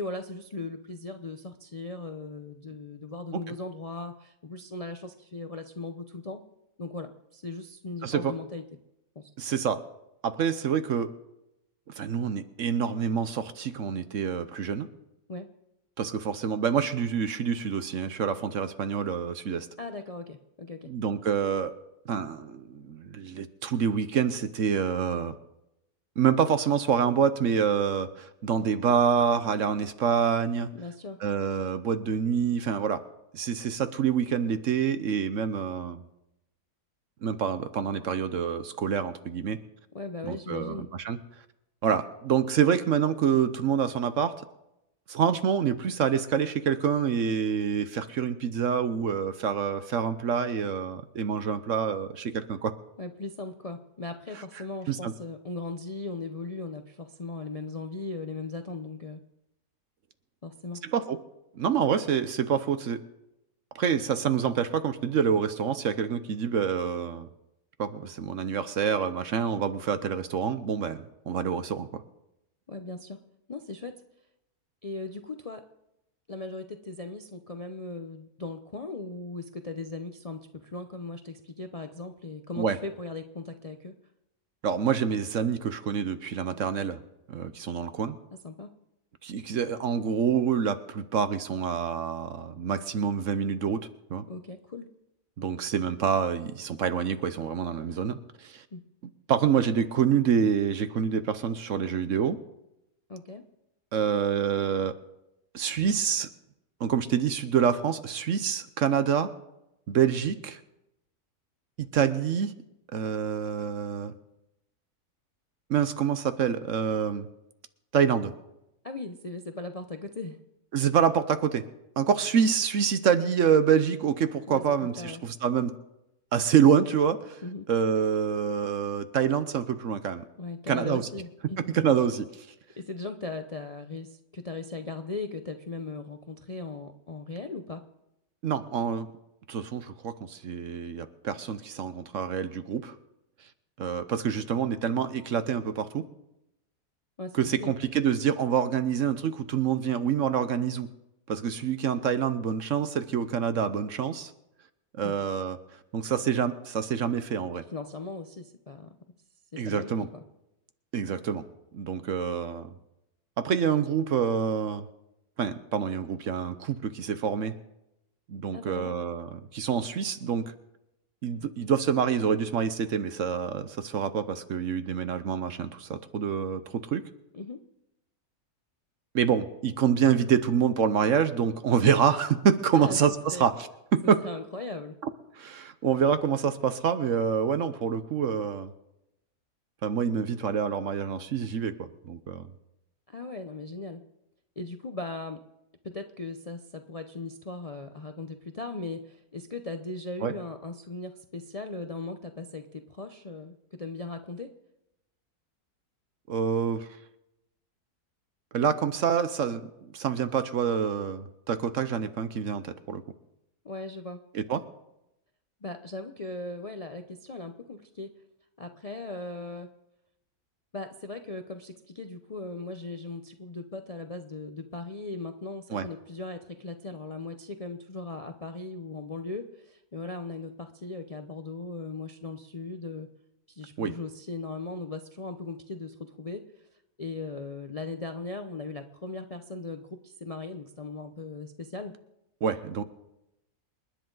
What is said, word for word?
Voilà, c'est juste le le plaisir de sortir, heu, de de voir de OK. nouveaux endroits. En plus, on a la chance qu'il fait relativement beau tout le temps. Donc voilà, c'est juste une Ça, c'est différence de pas mentalité, je pense. c'est ça. Après, c'est vrai que enfin, nous, on est énormément sortis quand on était, heu, plus jeunes. Ouais. Parce que forcément bah, moi, je suis du je suis du sud aussi, hein, je suis à la frontière espagnole, heu, sud-est. Ah d'accord, OK. OK, OK. Donc heu, enfin, les tous les week-ends, c'était, heu, même pas forcément soirée en boîte, mais heu, dans des bars, aller en Espagne, Bien sûr. heu, boîte de nuit, enfin voilà. C'est c'est ça tous les week-ends l'été et même, heu, même pen pendant les périodes, heu, «scolaires» entre guillemets, Ouais, bah, ouais, donc heu, j'imagine. machin. Voilà, donc c'est vrai que maintenant que tout le monde a son appart, franchement, on est plus à aller se caler chez quelqu'un et faire cuire une pizza ou heu, faire, heu, faire un plat et heu et manger un plat, heu, chez quelqu'un, quoi. Ouais, plus simple, quoi. Mais après forcément, Plus je pense, simple. heu, on grandit, on évolue, on n'a plus forcément les mêmes envies, heu, les mêmes attentes, donc heu, forcément. C'est pas faux. Non, mais en vrai, c'est c'est pas faux, tu sais. Après, ça ça nous empêche pas, comme je te dis, d'aller au restaurant. S'il y a quelqu'un qui dit: «Beh, heu, je sais pas moi, c'est mon anniversaire, heu, machin, on va bouffer à tel restaurant», bon, ben, on va aller au restaurant, quoi. Ouais, bien sûr. Non, c'est chouette et heu, du coup, toi, la majorité de tes amis sont quand même, heu, dans le coin ou est-ce que tu as des amis qui sont un petit peu plus loin comme moi je t'expliquais par exemple et comment tu Ouais. fais pour garder contact avec eux? Alors moi, j'ai mes amis que je connais depuis la maternelle, heu, qui sont dans le coin. Ah sympa. Qui qui en gros, la plupart, ils sont à maximum vingt minutes de route, tu vois? OK, cool. Donc c'est même pas, ils sont pas éloignés, quoi, ils sont vraiment dans la même zone. Mmh. Par contre, moi, j'ai des connu des j'ai connu des personnes sur les jeux vidéo. OK. Heu, Suisse, donc comme je t'ai dit, sud de la France, Suisse, Canada, Belgique, Italie, heu, mince, comment ça s'appelle? Hem, Thaïlande. Ah oui, c'est c'est pas la porte à côté. C'est pas la porte à côté. Encore Suisse, Suisse, Italie, heu, Belgique, OK, pourquoi Ouais, c'est pas, même si sympa, je ouais. trouve ça même assez loin, tu vois? Mmh mh. Heu, Thaïlande, c'est un peu plus loin quand même. Ouais, Canada Canada aussi. aussi. Canada aussi. Et c'est des gens que tu as tu as réussi que tu as réussi à garder et que tu as pu même, heu, rencontrer en en réel ou pas? Non, en de toute façon, je crois qu'on s'est il y a personne qui s'est rencontré en réel du groupe, heu, parce que justement, on est tellement éclatés un peu partout Ouais, c'est que c'est compliqué. compliqué de se dire: «On va organiser un truc où tout le monde vient». Oui, mais on l'organise où? Parce que celui qui est en Thaïlande, bonne chance, celle qui est au Canada, bonne chance. Mmh. Heu, donc ça s'est jam ça s'est jamais fait en Puis vrai. financièrement aussi, c'est pas c'est pas gagné, Exactement, quoi. exactement. Donc heu, après il y a un groupe, heu, enfin, pardon, il y a un groupe, il y a un couple qui s'est formé, Ah donc trop bien. heu, qui sont en Suisse, donc ils d ils doivent se marier, ils auraient dû se marier cet été, mais ça ça se fera pas parce qu'il y a eu déménagement, machin, tout ça, trop de trop de trucs. Mmh mh. Mais bon, ils comptent bien inviter tout le monde pour le mariage, donc on verra comment Ah ça ce se serait passera. ce serait incroyable. On verra comment ça se passera, mais heu, ouais, non, pour le coup, heu, enfin moi, ils m'invitent pour aller à leur mariage en Suisse, j'y vais, quoi, donc heu Ah ouais, non mais génial. Et du coup, bah, peut-être que ça ça pourrait être une histoire, heu, à raconter plus tard, mais est-ce que tu as déjà ouais. eu un un souvenir spécial, heu, d'un moment que tu as passé avec tes proches, heu, que tu aimes bien raconter? Heu, Là, comme ça, ça ça me vient pas, tu vois, heu, tac au tac, j'en ai pas un qui vient en tête, pour le coup. Ouais, je vois. Et toi? Bah, j'avoue que, ouais, la la question, elle est un peu compliquée. Après, heu, bah, c'est vrai que comme je t'expliquais, du coup, heu, moi, j'ai j'ai mon petit groupe de potes à la base de de Paris et maintenant, c'est vrai Ouais. qu'on est plusieurs à être éclatés. Alors la moitié quand même toujours à à Paris ou en banlieue. Mais voilà, on a une autre partie, heu, qui est à Bordeaux, heu, moi je suis dans le sud, heu, puis je Oui. bouge aussi énormément, donc bah, c'est toujours un peu compliqué de se retrouver et heu, l'année dernière, on a eu la première personne de notre groupe qui s'est mariée, donc c'était un moment un peu, heu, spécial. Ouais, donc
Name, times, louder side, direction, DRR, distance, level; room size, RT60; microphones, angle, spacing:
voice 1, 0.0-6.4 6.8-8.6 9.2-9.3 15.3-15.5 19.8-20.9 30.8-31.2 39.9-40.9 53.0-59.2 60.4-60.8 72.7-73.2 73.5-74.0 74.8-75.6 76.3-83.9 88.4-88.7 94.3-94.9 98.7-98.8 103.1-103.4 118.8-120.4 124.5-125.2 127.4-127.7 130.4-131.6 132.8-137.8 147.2-147.7 155.0-155.2 157.7-159.0 159.5-160.2 168.5-169.0 177.3-177.6 182.8-183.0 183.3-183.5 184.0-185.0 193.1-194.0 194.6-195.4 195.8-204.5 213.6-214.2 215.6-218.1 218.6-219.7 220.7-233.1 233.5-236.4 237.0-241.9, left 3 dB, 40° left, 6 dB, 0.5 m, -38 dB
voice 2, 8.0-8.3 9.4-9.8 10.2-11.1 12.0-14.9 16.0-19.7 20.9-21.7 22.1-25.3 26.2-30.7 31.2-33.0 33.3-36.0 37.2-39.6 40.2-41.2 41.8-44.3 45.1-52.7 54.9-55.1 60.8-61.2 61.6-63.0 63.7-67.3 67.8-72.0 82.6-82.8 84.6-87.0 87.3-88.2 89.2-94.2 95.4-98.6 99.3-102.4 103.9-104.9 105.5-106.3 106.8-109.3 109.9-110.6 111.8-112.5 112.9-114.1 115.7-117.3 117.9-118.3 120.7-121.6 122.0-125.7 126.3-127.4 127.7-130.2 130.7-131.0 131.6-132.3 138.4-139.1 139.5-142.9 143.8-146.0 147.3-150.9 151.3-154.3 154.9-155.6 155.9-157.6 159.6-160.1 160.9-161.5 161.7-162.7 163.4-164.9 165.4-167.5 168.3-170.5 171.2-177.0 179.1-184.2 185.4-188.7 189.8-192.5 200.2-200.3 206.3-206.9 208.5-209.6 209.9-213.0 214.3-214.6 225.7-225.9 233.8-233.9 242.4-242.8, right 7 dB, 60° right, 12 dB, 1.0 m, -27 dB
27.5 x 10.5 x 3.9 m, 0.89 s
omnidirectional pair, 1.6 m